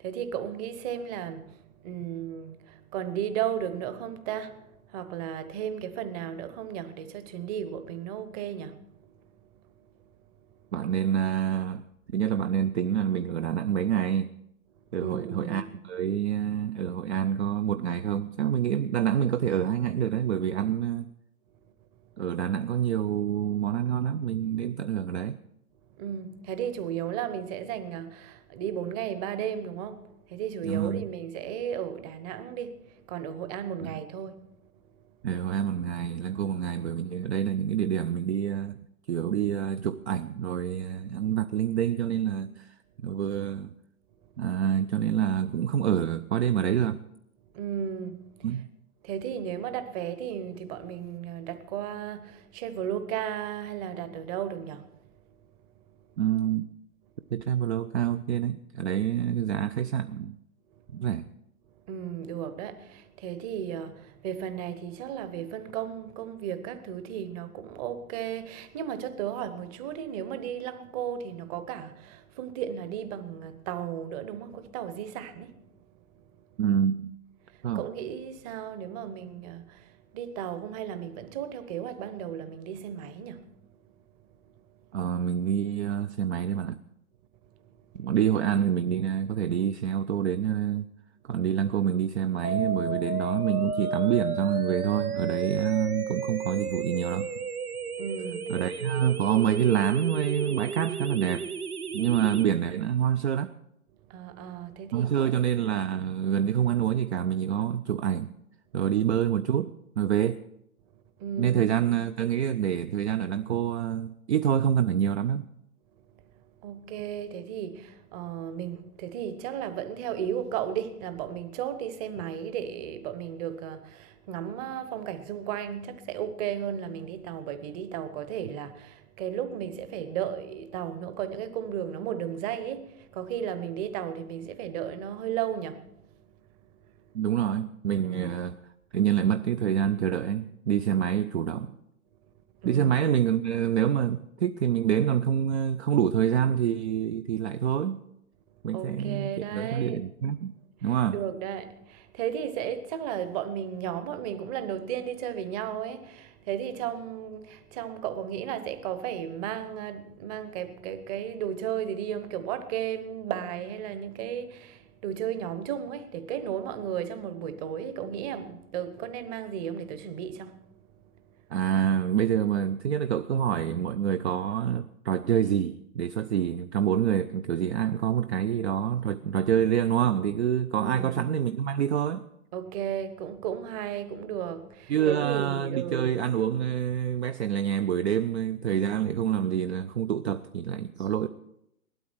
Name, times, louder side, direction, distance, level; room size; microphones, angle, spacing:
voice 1, 0.0-8.8 15.0-15.7 26.0-34.5 47.5-48.5 49.0-54.9 61.9-75.6 77.7-83.6 98.0-98.5 104.1-105.4 111.2-111.7 116.6-136.0 138.0-138.3 142.6-143.0 148.7-150.0 151.1-170.7 180.8-181.4 182.5-186.2, right 9 dB, 25° right, 1.0 m, -34 dB
voice 2, 10.7-11.8 12.1-14.3 14.9-21.1 22.2-25.4 30.6-31.1 33.8-33.9 35.2-38.8 39.1-42.7 43.0-43.7 44.4-47.0 48.4-48.7 56.2-56.7 57.3-60.4 60.9-61.3 76.6-77.1 77.6-77.8 84.9-86.8 88.0-90.9 91.3-97.3 98.5-101.5 101.9-103.5 104.9-108.3 108.7-110.4 111.4-115.5 137.1-138.6 138.9-141.7 142.6-148.0 148.6-150.6 150.8-151.2 171.5-182.3 184.9-191.3, right 9 dB, 50° right, 0.6 m, -27 dB
sound 1, 92.4-102.4, right 4 dB, 90° right, 0.9 m, -33 dB
18.5 x 12.5 x 4.6 m
figure-of-eight pair, 120°, 43 cm